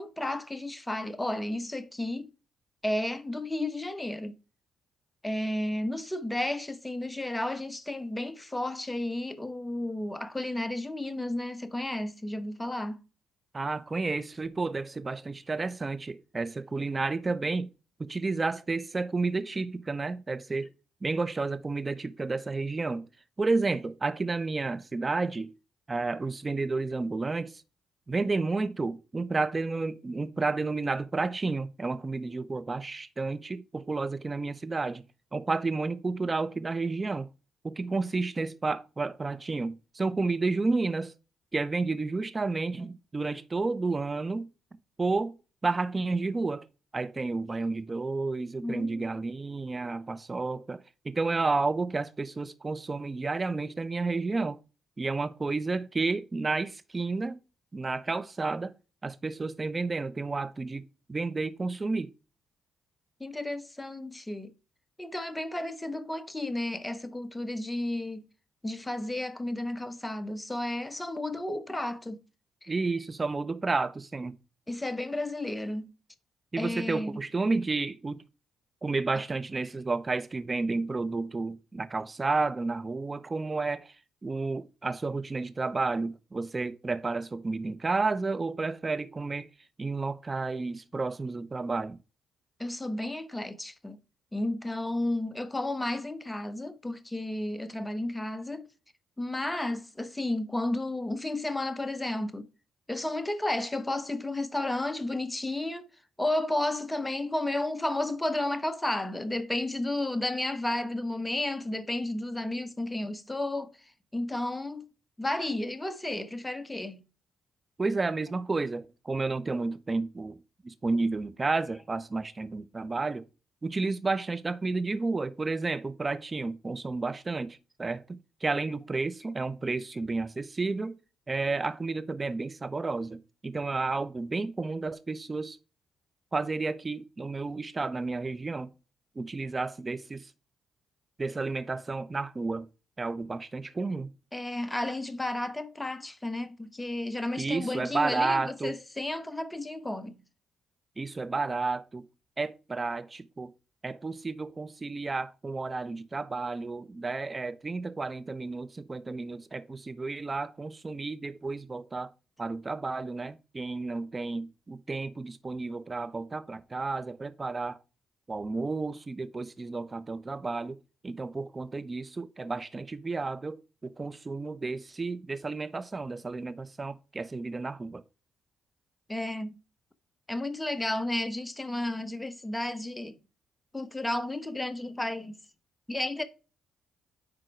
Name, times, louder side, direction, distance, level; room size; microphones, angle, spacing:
voice 1, 0.0-2.3 2.8-4.4 5.2-13.0 48.6-49.1 63.2-64.5 65.0-68.2 68.6-72.2 72.6-72.7 74.7-75.9 76.6-77.2 79.2-79.3 92.6-94.0 94.3-98.7 99.2-102.5 102.9-105.8 106.2-113.8 114.1-114.9 115.2-117.0 144.3-150.2 179.1-179.6 180.3-183.2 183.7-185.4 185.9-186.2, left 1 dB, 15° left, 1.1 m, -32 dB
voice 2, 13.5-17.7 18.0-20.7 21.0-23.1 23.4-25.5 25.9-27.6 28.1-35.0 35.3-37.3 37.6-41.1 41.5-44.5 45.0-45.4 45.6-46.7 46.9-54.6 55.0-57.4 57.7-58.7 59.0-62.1 72.7-74.3 76.5-78.2 78.8-83.9 84.2-89.5 89.8-92.0 117.8-120.4 120.6-123.3 123.6-131.0 131.3-135.6 136.3-138.7 139.2-140.3 141.2-142.7 143.0-144.1 147.4-148.7 151.0-152.1 152.4-153.5 153.8-162.1 162.4-167.8 168.3-170.8 171.0-178.0, right 3 dB, 30° right, 0.8 m, -31 dB
10.0 x 3.7 x 4.6 m
supercardioid pair, 55°, 0 cm